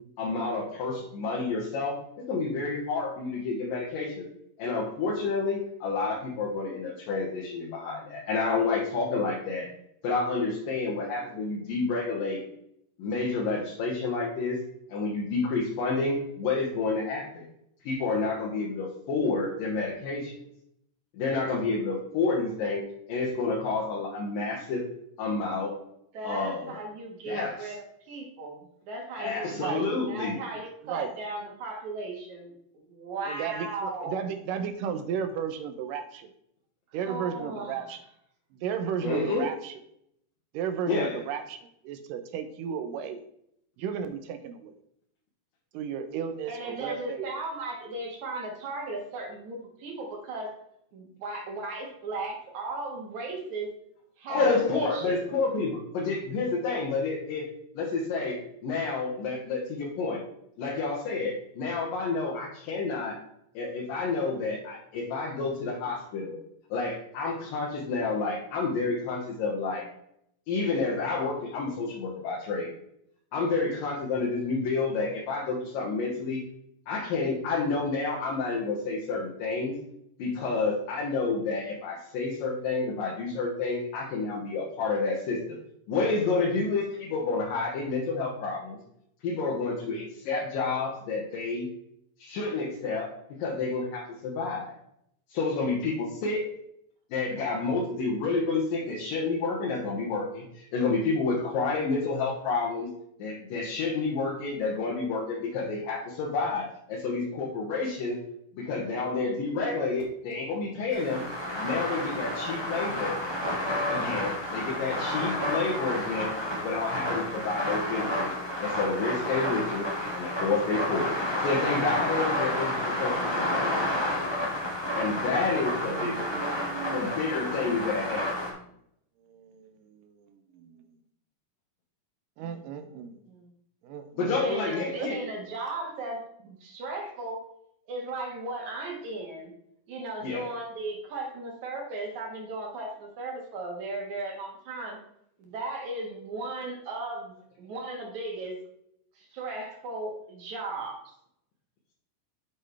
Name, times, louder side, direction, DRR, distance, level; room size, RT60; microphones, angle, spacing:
voice 1, 0.2-4.3 4.6-9.7 10.0-12.4 13.0-14.6 14.9-17.4 17.8-20.3 21.1-24.9 25.2-25.7 26.2-26.7 27.3-27.7 29.2-30.4 39.0-39.5 40.9-41.2 54.3-57.5 57.8-60.2 60.6-63.2 63.5-66.4 66.7-69.9 70.5-72.7 73.3-76.4 76.9-79.8 80.2-85.6 85.9-88.8 89.2-91.7 92.2-93.1 93.4-94.7 95.3-96.4 97.1-102.9 103.2-108.2 108.5-111.2 111.5-113.2 113.9-116.3 116.6-123.9 125.0-126.4 126.9-128.3 134.2-135.2 140.2-140.5, left 3 dB, 80° left, -4 dB, 3.0 m, -29 dB
voice 2, 26.1-28.6 28.8-32.5 32.9-34.2 37.0-37.9 39.2-39.3 46.5-50.6 50.9-53.7 54.2-55.3 132.4-132.6 133.3-133.5 134.4-137.4 137.9-139.5 139.9-145.0 145.4-148.6 149.2-151.0, right 2 dB, 60° right, 1 dB, 2.8 m, -36 dB
voice 3, 29.5-29.9 30.8-31.1 33.3-36.3 36.9-38.0 38.6-39.7 40.5-41.6 41.8-43.2 43.8-44.7 45.7-47.3 125.8-127.2 129.3-130.9 132.4-133.2 133.8-134.7 135.0-135.2, right 7 dB, 80° right, 9 dB, 2.2 m, -34 dB
sound 1, 110.9-128.5, left 1 dB, 30° left, 0.4 m, -30 dB
7.4 x 6.8 x 3.3 m, 0.73 s
omnidirectional pair, 4.0 m